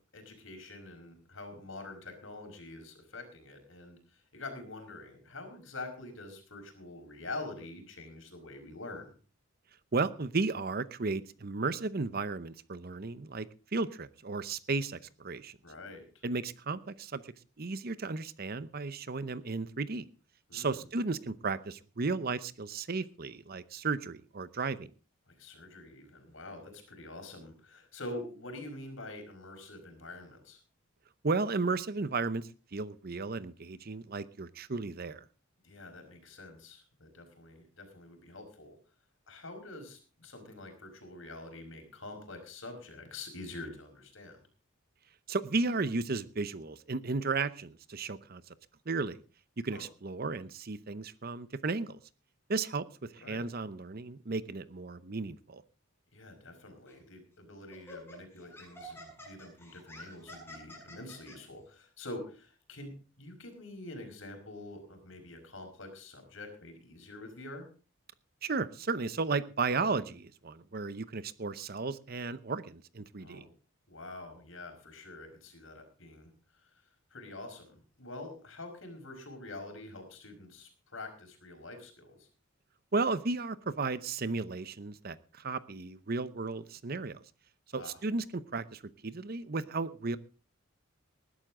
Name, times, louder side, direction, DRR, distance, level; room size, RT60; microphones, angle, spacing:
voice 1, 0.1-9.1 15.6-16.2 20.5-20.8 25.3-30.6 35.6-38.8 39.3-44.4 49.7-49.8 53.2-53.5 56.1-67.7 73.2-73.5 73.9-76.8 77.1-82.3 87.7-88.0, left 2 dB, 70° left, 5 dB, 5.1 m, -46 dB
voice 2, 9.9-13.5 13.7-15.6 16.2-17.2 17.6-20.1 20.5-24.9 31.2-35.2 45.3-48.4 48.9-49.2 49.6-52.0 52.5-52.8 53.1-55.6 68.4-73.4 82.9-87.2 87.7-90.2, right 3 dB, 45° right, 15 dB, 0.7 m, -34 dB
Laughter, 56.9-57.1 57.7-61.4, equal, 10° left, 7.0 m, -49 dB
20.0 x 11.5 x 3.7 m, 0.36 s
head